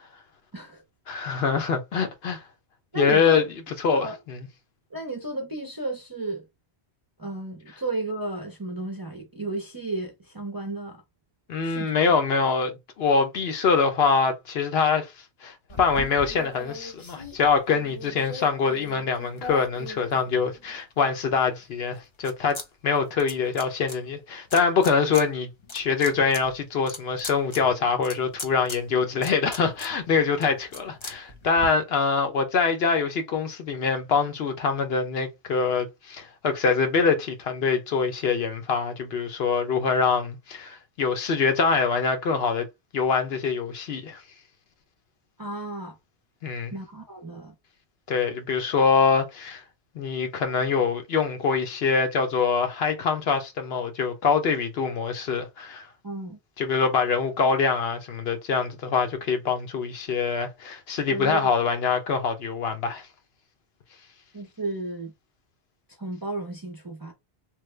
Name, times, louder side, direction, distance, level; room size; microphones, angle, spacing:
voice 1, 1.1-2.4 2.9-3.4 3.8-4.1 11.5-15.1 15.4-42.7 42.9-44.2 46.4-46.7 48.1-49.6 49.9-55.9 56.6-63.1, left 5 dB, 70° left, 0.9 m, -24 dB
voice 2, 2.9-3.4 3.9-4.2 4.9-6.4 7.2-11.0 11.6-12.1 45.4-46.0 46.7-47.5 56.0-56.4 61.1-61.5 64.3-65.1 66.0-67.1, right 2 dB, 30° right, 0.5 m, -33 dB
Alexis-compas et colle, 15.7-20.8 21.3-22.7 22.9-24.0 24.5-25.2 25.6-31.7, left 3 dB, 35° left, 0.6 m, -40 dB
3.2 x 2.1 x 3.2 m
omnidirectional pair, 1.1 m